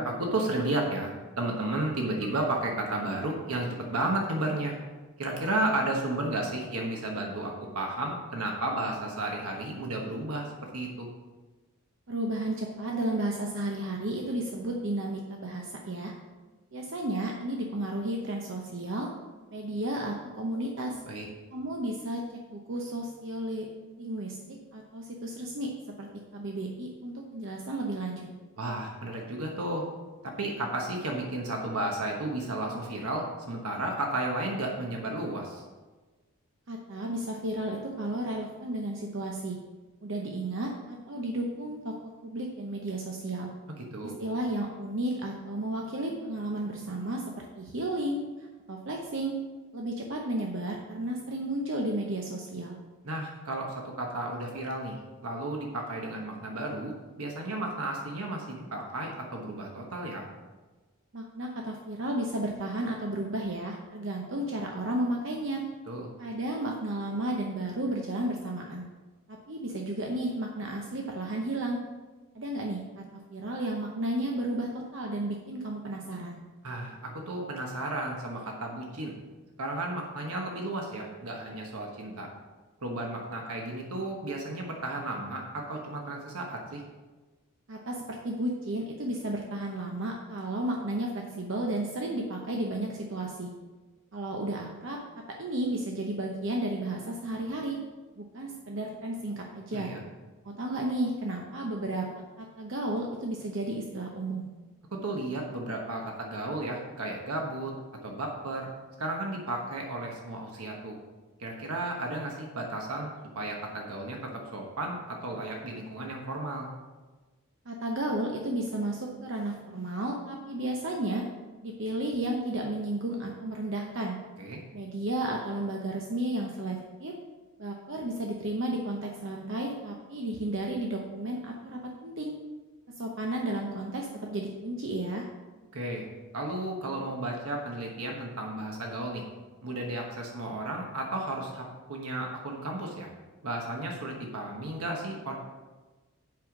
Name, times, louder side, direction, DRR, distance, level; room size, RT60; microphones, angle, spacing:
voice 1, 0.0-4.8 5.2-11.1 21.1-21.3 28.6-29.8 30.2-35.6 43.8-44.2 53.0-60.2 65.9-66.1 76.6-79.1 79.6-82.3 82.8-86.8 99.7-100.0 104.9-107.7 108.0-108.7 109.0-111.0 111.4-116.7 124.4-124.6 135.7-136.0 136.3-139.2 139.6-143.1 143.4-145.3, right 2 dB, 80° right, 1 dB, 1.2 m, -33 dB
voice 2, 12.1-16.1 16.7-19.1 19.5-21.0 21.5-22.2 22.5-23.7 24.0-25.7 26.0-28.3 36.7-39.6 40.0-43.5 44.0-48.2 48.7-49.3 49.7-52.8 61.1-65.6 66.2-68.8 69.5-71.8 72.3-73.0 73.3-76.4 87.7-93.5 94.1-95.0 95.4-97.8 98.2-99.9 100.4-102.1 102.4-104.5 117.7-121.2 121.6-124.2 124.7-127.2 127.6-132.3 133.0-135.2, right 1 dB, 55° right, 0 dB, 0.8 m, -33 dB
7.6 x 5.6 x 6.0 m, 1.3 s
head